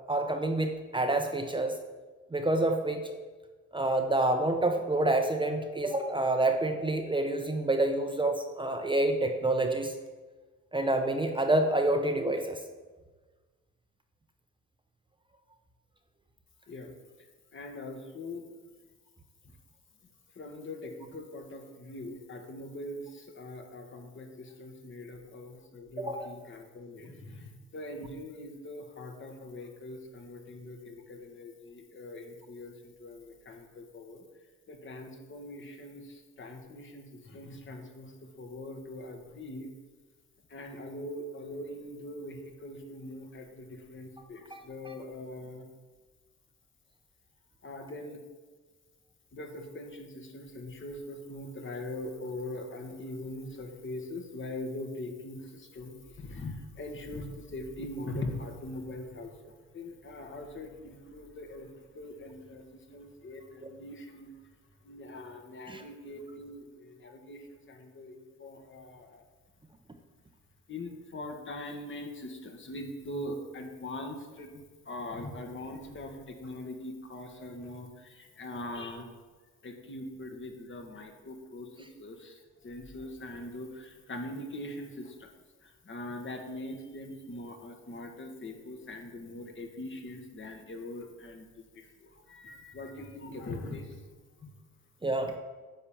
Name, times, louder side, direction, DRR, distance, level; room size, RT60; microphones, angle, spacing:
voice 1, 0.1-1.7 2.3-3.1 3.7-9.9 10.7-12.6 26.0-26.3 44.5-44.6 44.8-44.9 65.7-65.8 95.0-95.3, right 2 dB, 15° right, 4 dB, 0.8 m, -28 dB
voice 2, 17.5-18.4 20.3-34.3 34.7-39.7 40.5-45.7 47.6-48.2 49.3-64.4 64.8-69.2 70.7-79.1 79.6-85.3 85.6-94.0 94.4-94.5, left 1 dB, 40° left, 3 dB, 1.6 m, -42 dB
9.9 x 4.3 x 7.2 m, 1.3 s
cardioid pair, 90°, 30 cm